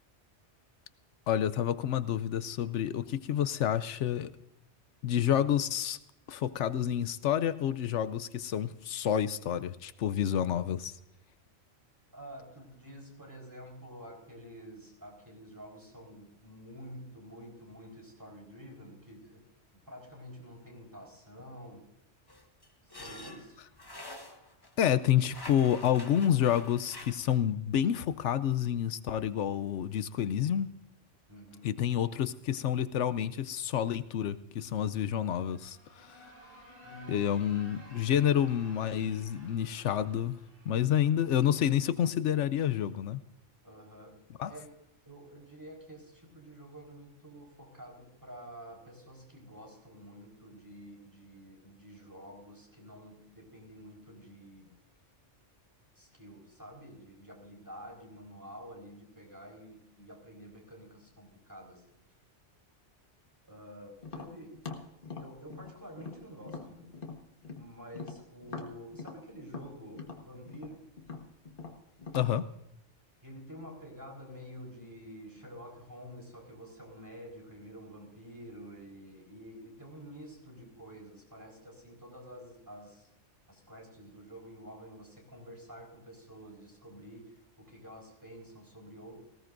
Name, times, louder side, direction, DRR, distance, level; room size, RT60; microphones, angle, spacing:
voice 1, 1.3-4.3 5.0-6.0 6.3-10.9 24.8-30.7 31.6-36.3 37.1-40.4 40.6-43.2 44.4-44.5 72.1-72.5, left 10 dB, 75° left, 14 dB, 0.9 m, -29 dB
voice 2, 12.1-19.4 19.7-21.8 22.8-23.6 31.3-31.7 36.8-37.3 43.6-44.2 44.5-44.7 45.0-54.7 56.0-61.8 63.4-64.5 65.2-66.9 67.6-70.8 73.2-83.1 83.5-87.3 87.6-89.2, equal, 15° right, 1 dB, 4.1 m, -49 dB
sound 1, 22.3-24.7 25.3-27.4, left 2 dB, 20° left, 1.2 m, -47 dB
sound 2, 35.2-42.0, equal, 45° right, 7.5 m, -54 dB
Tap, 64.0-67.6 67.9-72.3, left 4 dB, 45° left, 1.7 m, -43 dB
19.0 x 17.0 x 2.6 m, 0.85 s
omnidirectional pair, 1.3 m